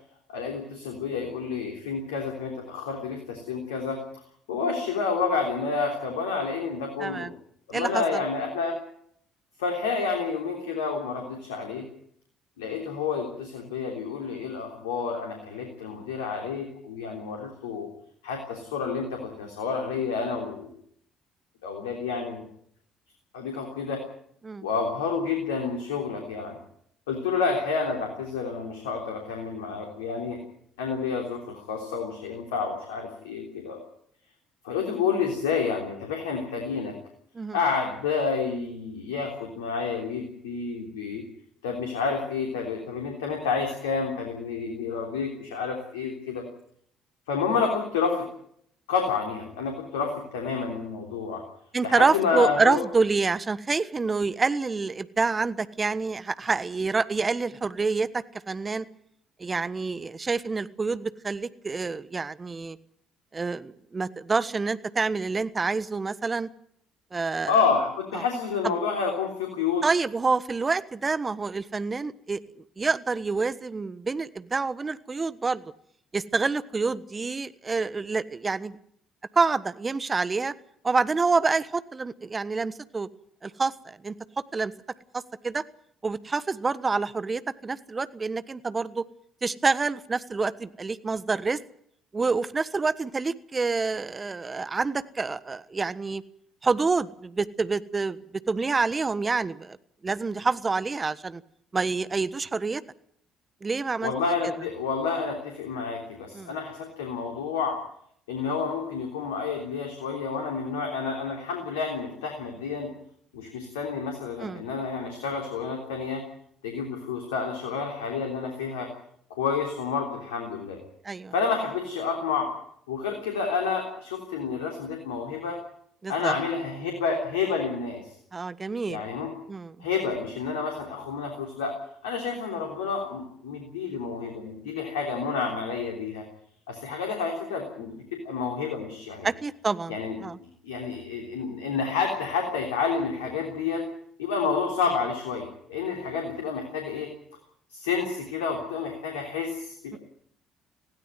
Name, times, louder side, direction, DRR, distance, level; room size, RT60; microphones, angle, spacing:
voice 1, 0.3-4.0 4.5-7.3 7.7-8.7 9.6-11.8 12.6-17.9 18.2-20.7 21.6-22.4 23.3-24.0 24.6-26.6 27.1-30.4 30.8-33.8 34.6-36.9 37.5-41.2 41.6-46.5 47.3-48.2 48.9-51.4 51.8-52.8 67.5-69.8 104.0-107.8 108.3-112.9 113.3-116.2 116.6-118.9 119.3-120.8 121.3-122.5 122.9-125.6 126.1-128.0 128.9-129.3 129.8-131.8 132.0-136.2 136.7-138.0 138.3-139.3 139.9-140.2 140.6-143.8 144.2-147.1 147.7-150.0, left 5 dB, 80° left, 1 dB, 3.4 m, -29 dB
voice 2, 7.0-7.3 7.7-8.2 24.4-24.7 37.3-37.6 51.7-58.9 59.4-62.8 63.3-66.5 67.1-67.5 68.1-68.2 69.8-72.4 72.8-75.6 76.1-78.8 79.3-80.5 80.8-83.1 83.4-84.1 84.5-84.7 85.1-85.6 86.0-89.0 89.4-91.6 92.1-96.2 96.6-99.8 100.0-101.4 101.7-102.8 103.6-104.1 106.3-106.5 114.4-114.7 121.0-121.3 126.0-126.3 128.3-129.0 129.5-129.7 139.2-140.4, right 4 dB, 30° right, 14 dB, 1.3 m, -27 dB
19.5 x 17.0 x 9.2 m, 0.68 s
hypercardioid pair, 50°, 0 cm